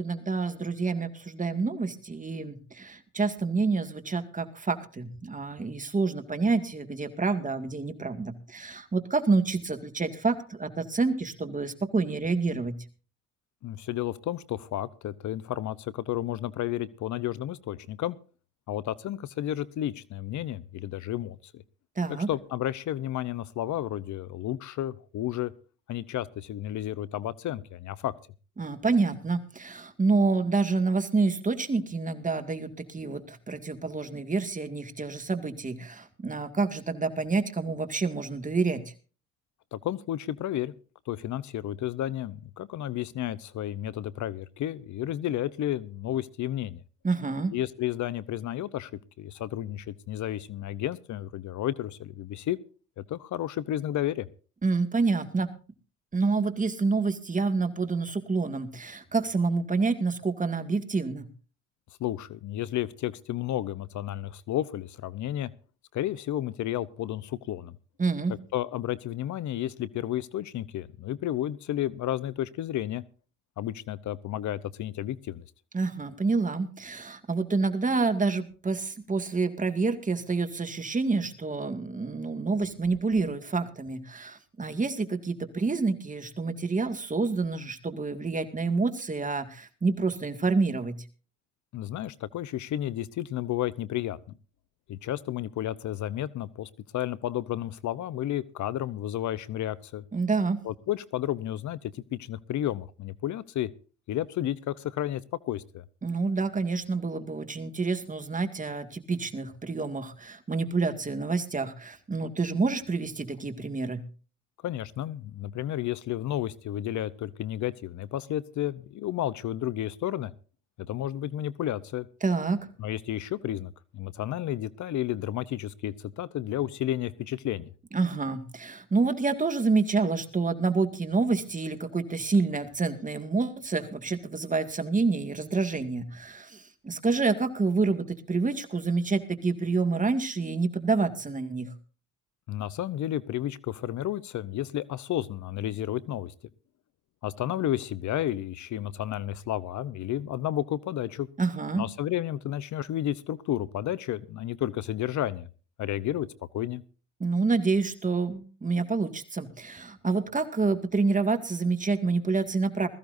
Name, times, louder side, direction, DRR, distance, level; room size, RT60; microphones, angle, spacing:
voice 1, 0.0-12.8 22.0-22.3 28.6-38.9 47.0-47.6 54.6-55.5 56.1-61.3 68.0-68.4 75.7-91.0 100.1-100.6 106.0-114.0 122.2-122.7 127.9-141.7 151.4-151.9 157.2-162.9, right 4 dB, 25° right, 7 dB, 2.1 m, -28 dB
voice 2, 13.6-18.2 18.7-21.6 22.1-25.5 25.9-28.1 39.7-40.7 41.1-46.8 47.5-48.9 49.2-52.6 53.1-54.3 62.0-65.5 65.9-67.8 68.5-73.0 73.6-75.4 91.7-94.2 94.9-100.0 100.6-103.7 104.1-105.8 114.6-120.3 120.8-122.1 122.8-127.7 142.5-146.3 147.2-151.3 151.7-155.5 155.8-156.8, left 12 dB, 70° left, 19 dB, 0.8 m, -32 dB
20.5 x 15.0 x 2.6 m, 0.36 s
cardioid pair, 90°, 30 cm